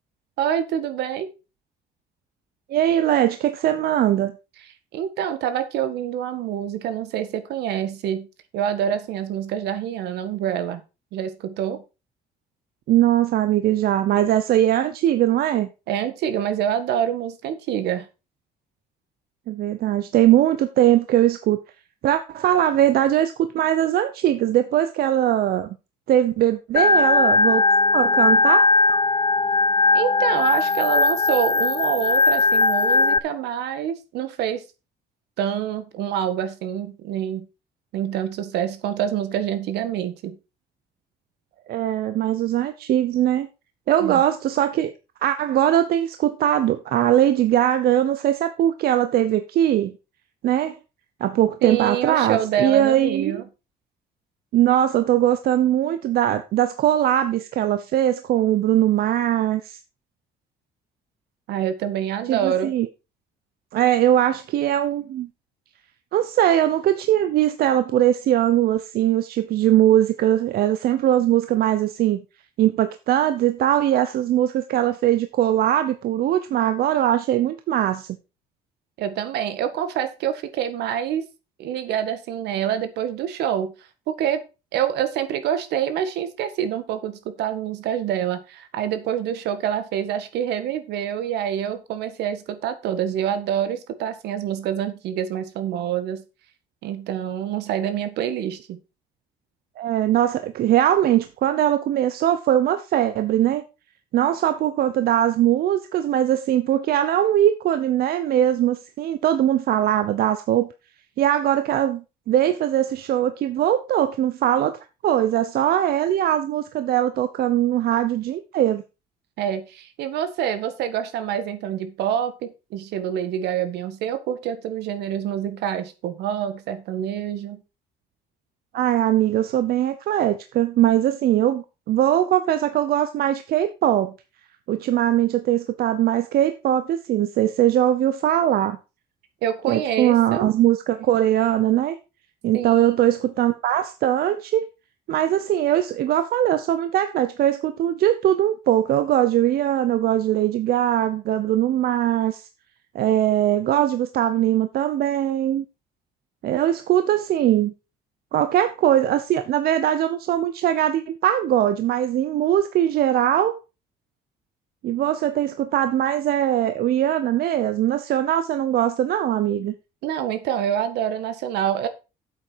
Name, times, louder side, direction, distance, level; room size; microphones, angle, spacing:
voice 1, 0.4-1.3 4.9-8.3 8.5-10.8 11.1-11.8 15.9-18.1 29.9-34.6 35.4-37.5 37.9-40.4 44.0-44.2 51.6-53.4 61.5-62.7 79.0-81.2 81.6-83.7 84.1-84.4 84.7-96.2 96.8-98.8 119.4-127.6 139.4-140.5 142.5-143.0 170.0-171.9, right 10 dB, 80° right, 1.7 m, -26 dB
voice 2, 2.7-4.3 12.9-15.7 19.5-21.6 22.0-25.8 26.1-27.6 27.9-29.0 41.7-43.5 43.9-44.9 45.2-49.9 50.4-50.8 51.2-53.4 54.5-59.8 62.3-62.9 63.7-65.3 66.1-72.2 72.6-78.1 99.8-103.6 104.1-110.7 111.2-114.8 115.0-118.8 128.7-134.1 134.7-138.8 139.7-142.0 142.4-144.6 145.1-152.5 152.9-155.6 156.4-157.7 158.3-163.6 164.8-169.7, right 12 dB, 65° right, 0.9 m, -20 dB
Organ, 26.8-33.2, left 3 dB, 30° left, 0.6 m, -18 dB
8.9 x 7.9 x 4.6 m
cardioid pair, 110°, 17 cm